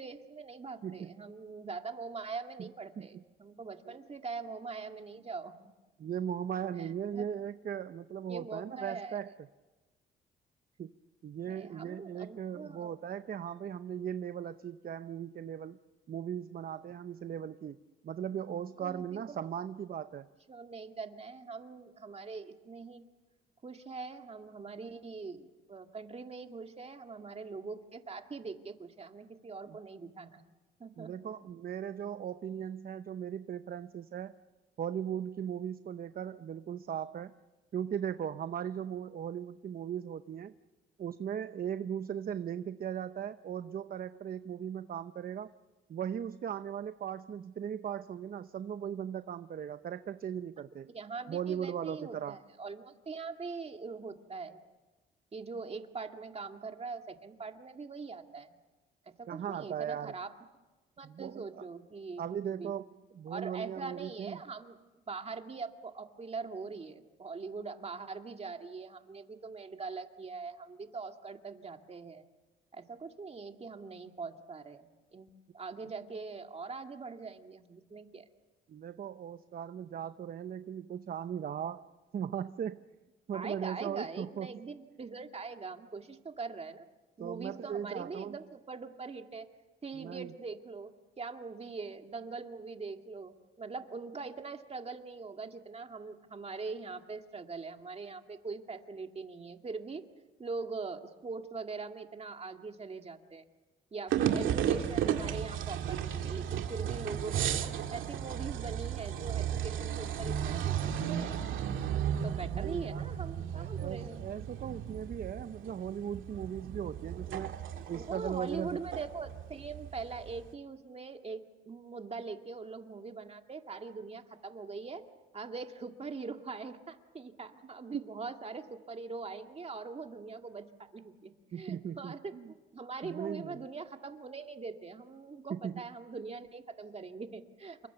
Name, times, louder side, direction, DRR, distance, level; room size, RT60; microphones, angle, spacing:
voice 1, 0.0-5.5 6.8-7.3 8.3-9.2 11.5-13.0 18.8-19.5 20.5-23.0 23.6-30.4 30.8-31.3 50.9-54.6 55.3-58.6 59.2-60.3 61.0-62.7 63.3-72.3 72.7-78.3 83.3-86.9 87.2-89.5 89.8-100.0 100.4-103.4 103.9-111.5 112.2-114.2 117.9-125.0 125.3-132.3 132.7-137.9, right 4 dB, 30° right, 5 dB, 2.2 m, -42 dB
voice 2, 0.8-1.2 2.6-2.7 3.0-3.1 6.0-9.3 10.8-10.9 11.2-15.8 16.1-17.8 18.0-20.3 29.7-29.8 31.0-34.3 34.8-37.3 37.7-40.5 41.0-45.5 45.9-50.9 51.3-52.4 59.3-60.1 61.0-61.6 62.2-62.9 63.1-64.4 78.7-81.8 82.1-82.8 83.3-84.5 87.2-88.4 89.9-90.3 112.5-113.0 113.5-117.6 117.9-118.8 127.9-128.1 131.5-132.4 133.0-133.6 135.5-135.8, right 9 dB, 50° right, 11 dB, 0.8 m, -38 dB
sound 1, 104.1-120.5, right 9 dB, 80° right, 2.1 m, -34 dB
28.0 x 24.0 x 6.9 m, 1.2 s
cardioid pair, 90°, 20 cm